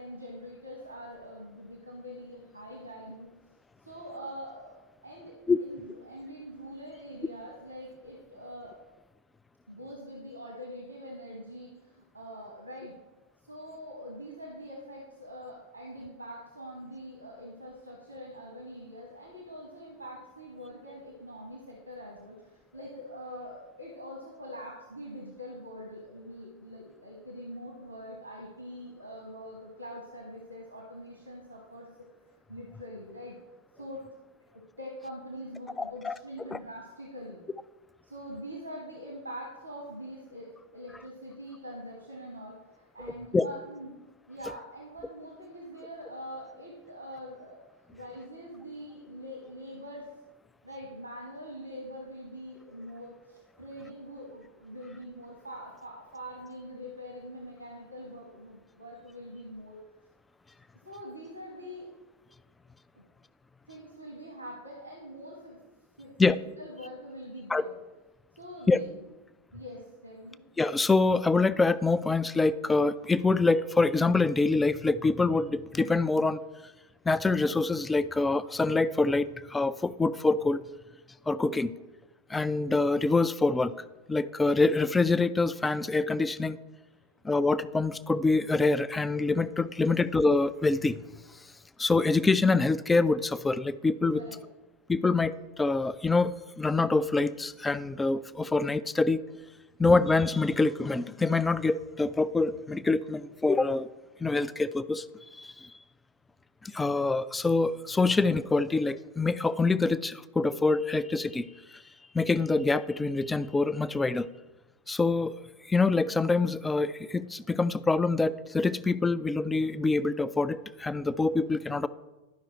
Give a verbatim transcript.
and generators are uh, become very high value. So, uh, and in and in rural areas, like it uh, goes with the alternative energy, uh, right? So these are the effects uh, and impacts on the uh, infrastructure in urban areas, and it also impacts the work and economy sector as well. Like uh, it also collapse the digital world, l- like, like remote work, I T uh, work, cloud services, automation suffers literally, right? So tech companies would would shrink drastically. So these are the impacts of these e- electricity consumption and all. And Yeah. one, yeah, and one more thing is there. Uh, it uh, rises the la- labors, right? Manual labor will be more, trading wo- will be more, fa- fa- farming, repairing, me- mechanical work, work will be more. So these are the things will be happen, and more f- f- Yeah. physical work will be there. So Yeah. the, yes, tell me. Yeah, so I would like to add more points. Like uh, it would, like for example, in daily life, like people would de- depend more on natural resources like uh, sunlight for light, uh, for wood for cold or cooking, and uh, rivers for work. Like uh, re- refrigerators, fans, air conditioning, uh, water pumps could be rare and limited limited to the wealthy. So education and healthcare would suffer. Like people with Right. people might uh, you know run out of lights and uh, f- for night study, no advanced medical equipment. They might not get the proper medical equipment for uh, you know healthcare purpose. Uh, so social inequality, like may, only the rich could afford electricity, making the gap between rich and poor much wider. So you know, like sometimes uh, it becomes a problem that the rich people will only be able to afford it, and the poor people cannot.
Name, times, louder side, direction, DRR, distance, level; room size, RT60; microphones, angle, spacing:
voice 1, 0.0-3.3 3.8-8.7 9.7-12.9 13.4-31.9 32.3-33.4 33.7-34.1 34.8-37.4 38.0-44.0 44.3-50.1 50.6-59.8 60.8-61.9 62.9-63.0 63.6-65.6 66.0-67.7 68.3-68.9 69.5-70.4 89.8-89.9 94.1-94.4, equal, 85° right, -1 dB, 1.3 m, -44 dB
voice 2, 70.6-76.4 77.1-80.6 81.3-81.7 82.3-83.7 84.1-86.6 87.2-91.0 91.8-94.2 94.9-99.2 99.8-103.9 104.2-105.1 105.3-105.7 106.6-111.8 112.1-114.3 114.9-115.3 115.7-121.9, left 3 dB, 10° left, 14 dB, 0.3 m, -25 dB
11.5 x 5.3 x 4.2 m, 1.1 s
figure-of-eight pair, 90°, 0 cm